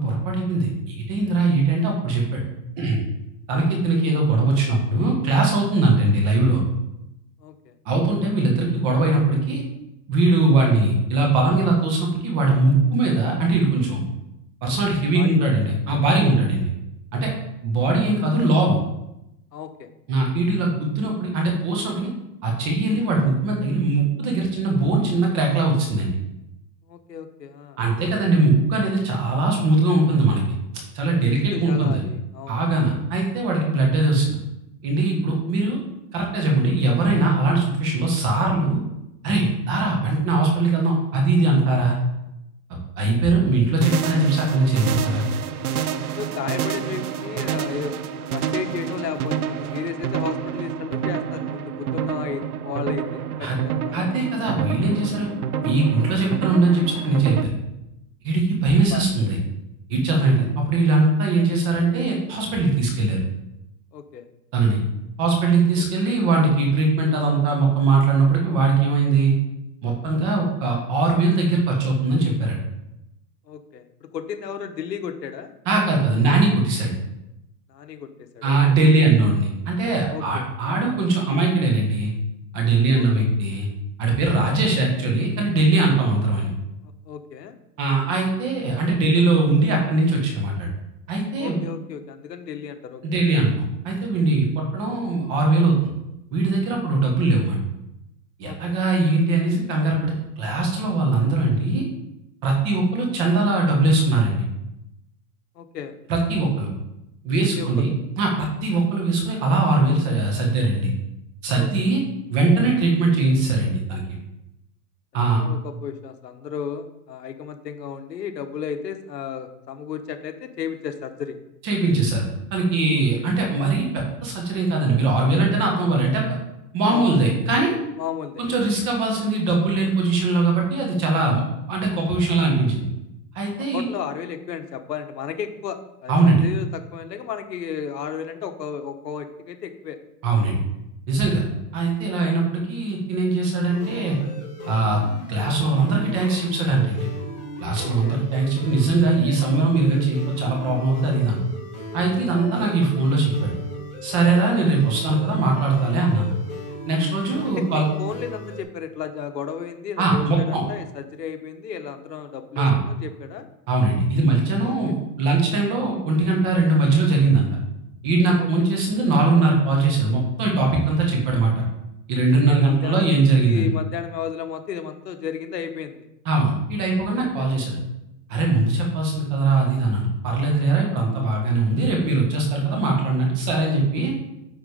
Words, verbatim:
పొరపాటయిపోయింది. ఏటైందిరా ఏటంటే అప్పుడు చెప్పాడు. తనకి ఇతనికి ఏదో గొడవొచ్చినప్పుడు క్లాస్ అవుతుందంటండి లైవ్‌లో. ఓకే. అవుతుంటే వీళ్ళిద్దరికి గొడవయినప్పటికి వీడు వాడిని ఇలా బలంగా ఇలా తోసినప్పటికి వాడి ముక్కు మీద అంటే ఈడు కొంచెం పర్సనాలిటీ భారీ హెవీగుంటాడండి. ఆ! భారీగుంటాడండి. అంటే బాడీ ఏం కాదు లావు. ఆ! ఓకే. ఆ! ఈడు ఇలా గుద్దినప్పుడు అంటే తోసినప్పటికి ఆ చెయ్యెళ్లి వాడి ముక్కు మీద తగిలి ముక్కు దగ్గర చిన్న బోన్ చిన్న క్రాక్‌లా వచ్చిసిందండి. ఓకే. ఓకే. ఆ! అంతే కదండీ! ముక్కనేది చాలా స్మూత్‌గా ఉంటుంది మనకి. చాలా డెలికేట్‌గా నిజంగా ఉంటుంది. అది. అవును. బాగాన. అయితే వాడికి బ్లడ్ అది ఒస్తుంది. ఏండి ఇప్పుడు మీరు కరెక్ట్‌గా చెప్పండి. ఎవరైనా అలాంటి సిట్యుయేషన్‌లో సార్‌లు "అరేయ్! రారా వెంటనే హాస్పిటల్‌కెళ్దాం" అది ఇది అంటారా? అబ్ అయిపోయారు మీ ఇంట్లో చెప్తానని చెప్పేసి అక్కడి నుంచి ఎళ్ళిపోతారా? ఇప్పుడు గాయపడిన వ్యక్తికి అయ్యో! ఫస్ట్ ఎయిడ్ చేయడం లేకపోతే సీరియస్ అయితే హాస్పిటల్ తీసుకెళ్ళడం చేస్తారు. కొంచెం బుద్ధున్న అయి వాళ్ళైతే అద్ ఖచ్చితంగా. అదే కదా! వీళ్ళేం చేశారు? మీ ఇంట్లో చెప్తానుండు అని చెప్పేసి అక్కడి నుంచి ఎళ్ళిపోయారు. ఈడికి బ భయమేసేస్తుంది. ఏడ్చానండి. అప్పుడు ఈళ్ళంతా ఏం చేశారంటే హాస్పిటల్‌కి తీసుకెళ్లారు. ఓకే. తనని. హాస్పిటల్‌కి తీసుకెళ్ళి వాడికి ట్రీట్మెంట్ అదంతా మొత్తం మాట్లాడినప్పటికి వాడికేమైంది? మొత్తంగా ఒక ఆరు వేలు దగ్గర ఖర్చవుతుందని చెప్పారండి. ఓకే. ఇప్పుడు కొట్టిందెవరు? ఢిల్లీ కొట్టాడా? ఆ! కాదు కాదు. నాని కొట్టేసాడు. నాని కొట్టేసాడా? ఆ! ఢిల్లీ అన్నోడిని. అంటే ఆ ఓకే. ఆడు కొంచెం అమాయకుడేనండి. ఆ ఢిల్లీ అన్న ఓకే. వ్యక్తి. ఆడి పేరు రాజేష్ యాక్చువల్లీ. కానీ ఢిల్లీ అంటాం అందరం ఆడిని. ఓ ఓకే. ఆ! అయితే అంటే ఢిల్లీలో ఉండి అక్కడి నుంచి వచ్చాడన్నమాట ఆడు. అయితే ఓకే. ఓకే. ఓకే. అందుకని ఢిల్లీ అంటారు. ఓకే. ఢిల్లీ అంటాం. అయితే వీడిని కొట్టడం ఆరు వేలు అవుతుంది. వీడి దగ్గర అప్పుడు డబ్బులు లేవుమాట. ఓకే. ఎలాగా ఏంటి అనేసి కంగారు పడి క్లాస్‌లో వాళ్ళందరూ అండి ప్రతి ఒక్కళ్ళు చందాల డబ్బులేసుకున్నారండి. ఓకే. ప్రతి ఒక్కళ్ళు. ప్రతి వేసుకొని ఒక్కళ్ళు. ఆ! ప్రతి ఒక్కళ్ళు వేసుకొని అలా ఆరు వేలు స సర్దారండి. సర్ది ఓకే. వెంటనే ట్రీట్మెంట్ చేయించేసారండి తనకి. ఆ! చాలా గొప్ప విషయం అసలు అందరూ ఆహ్, ఐకమత్యంగా ఉండి డబ్బులైతే ఆహ్, సమకూర్చేట్లయితే చేపిచ్చారు సర్జరీ. చేపించేసారు. తనకి అంటే మరీ పెద్ద సర్జరీ ఏం కాదండి. మీరు ఆరు వేలు అంటేనే అర్థం అవ్వాలి. అంటే మామూలుదే. కానీ మామూలుదే. కొంచెం రిస్క్ అవ్వాల్సింది డబ్బులు లేని పొజిషన్‌లో కాబట్టి అది చాలా అంటే గొప్ప విషయంలా అనిపించింది. అయితే అప్పట్లో ఆరు వేలు ఎక్కువే అండి చెప్పాలంటే. మనకే ఎక్కువ. అది అవునండి. సర్జరీలో తక్కువైనా మనకి ఆరు వేలు అంటే ఒక్కో ఒక్కో వ్యక్తికైతే ఎక్కువే. అవునండి. నిజంగా. అయితే ఇలా అయినప్పటికీ తినేం చేశాడంటే ఆహ్, క్లాస్‌లో అందరికి థాంక్స్ చెప్పేసాడంటండి. క్లాస్‌లో ఓకే. అందరికి థాంక్స్ చెప్పి నిజంగా ఈ సమయంలో మీరు గాని చేయకపోతే చాలా ప్రాబ్లమ్ అవుతది అది ఇది అన్నాడు. అయితే ఇదంతా నాకు ఈ ఫోన్‌లో చెప్పాడు. సరేరా నేను రేపు వస్తాను కదా! మాట్లాడతాలే అన్నాను. నెక్స్ట్ రోజు అంటే వాళ్ళ మీకు ఫోన్‌లో ఇదంతా చెప్పారా? ఇట్లా జ గొడవయింది, ఇలా ఆ! మొత్తం. తోసాడంట, సర్జరీ అయిపోయింది, ఇలా అందరం ఆ! డబ్బులేసుకున్నాం అని చెప్పాడా? అవునండి. ఇది మధ్యాహ్నం ఓకే. లంచ్ టైమ్‌లో ఒంటి గంట, రెండు మధ్యలో జరిగిందంట. ఈడు నాకు ఫోన్ ఓకే. చేసింది 4:30కి కాల్ చేసాడు. మొత్తం ఈ టాపిక్ అంతా చెప్పాడమాట. ఈ రెండున్నర ఈ గంటల్లో మధ్యాహ్నం ఏం ఈ జరిగిందని. మధ్యాహ్నం వ్యవధిలో మొత్తం ఇది మొత్తం జరిగింది అయిపోయింది. అవును. ఈడు అయిపోగానే నాకు కాల్ చేసాడు. "అరే! ముందు చెప్పాల్సింది కదరా!" అది ఇది అన్నాను. "పర్లేదు లేరా ఇప్పుడు అంతా బాగానే ఉంది. రేపు మీరు వచ్చేస్తారు కదా! మాట్లాడండి" అంటే సరే అని చెప్పి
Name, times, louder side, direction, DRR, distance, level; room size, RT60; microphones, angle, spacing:
voice 1, 0.0-2.4 2.8-3.0 3.5-6.6 7.8-9.6 10.1-14.0 14.6-16.7 17.1-17.3 17.6-18.8 20.1-22.1 22.4-26.1 27.8-30.4 30.9-32.0 32.5-34.4 34.8-35.8 36.1-38.8 39.2-42.0 43.0-45.2 53.4-53.6 53.9-55.3 55.6-57.5 58.2-59.4 59.9-63.2 64.5-64.8 65.2-69.3 69.8-72.5 75.6-76.9 78.4-82.1 82.5-83.7 84.0-86.5 87.8-90.7 91.1-91.6 93.0-93.5 93.8-95.9 96.3-97.6 98.4-101.8 102.4-104.4 106.1-106.7 107.2-107.9 108.2-110.9 111.4-112.0 112.3-114.0 115.1-115.4 121.6-122.2 122.5-126.2 126.7-127.7 128.4-131.4 131.7-132.8 133.3-133.8 136.1-136.4 140.2-140.6 141.1-141.4 141.7-144.2 144.7-145.0 145.3-147.1 147.6-151.4 151.9-153.5 154.0-156.3 156.9-157.8 160.0-160.6 162.6-162.8 163.7-167.5 168.0-171.6 172.1-173.7 176.2-177.8 178.3-184.1, right 3 dB, 20° right, 1 dB, 1.4 m, -20 dB
voice 2, 7.4-7.7 15.1-15.8 17.1-17.2 19.5-19.9 26.9-27.8 31.2-32.6 45.9-47.9 48.3-54.0 58.9-59.0 60.1-60.3 63.9-64.2 65.7-65.8 73.5-75.5 77.7-78.6 80.1-80.4 82.9-83.2 84.3-84.4 87.0-87.6 91.4-93.0 98.4-98.7 105.5-105.9 107.5-108.0 111.6-111.9 115.4-121.4 122.9-123.3 126.9-127.1 128.0-128.4 133.7-140.0 147.7-148.2 152.2-152.3 154.3-154.4 157.4-163.5 164.6-165.0 168.4-168.5 172.3-176.1 177.2-177.5, left 8 dB, 80° left, 7 dB, 1.2 m, -33 dB
sound 1, 43.8-57.4, right 9 dB, 65° right, 0.7 m, -28 dB
sound 2, 143.7-158.6, left 1 dB, 10° left, 0.5 m, -37 dB
9.5 x 3.8 x 5.0 m, 0.88 s
hypercardioid pair, 170°, 48 cm